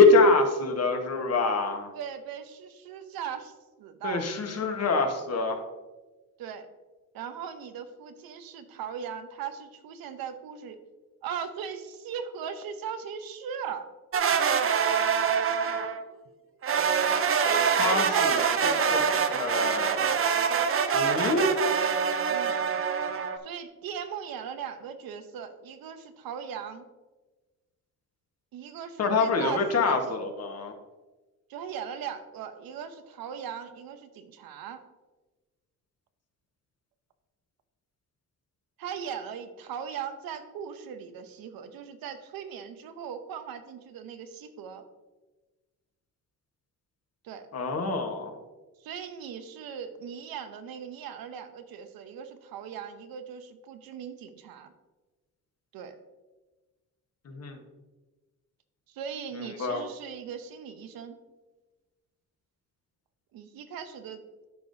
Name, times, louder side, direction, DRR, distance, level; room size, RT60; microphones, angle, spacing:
voice 1, 0.0-1.9 4.0-5.6 17.8-19.0 19.3-20.0 20.9-21.5 29.0-30.7 47.5-48.4 57.2-57.6 59.4-59.8, left 3 dB, 45° left, 4 dB, 1.2 m, -25 dB
voice 2, 1.9-4.2 6.4-6.7 7.1-10.8 11.2-13.9 17.3-19.1 22.3-22.6 23.4-26.9 28.5-30.1 31.5-34.8 38.8-44.8 47.2-47.5 48.8-54.7 55.7-56.0 58.9-61.2 63.3-64.2, right 7 dB, 90° right, 8 dB, 0.8 m, -39 dB
sound 1, 14.1-16.0 16.6-23.4, right 6 dB, 40° right, 0.6 m, -25 dB
12.5 x 5.0 x 2.7 m, 1.2 s
cardioid pair, 110°, 34 cm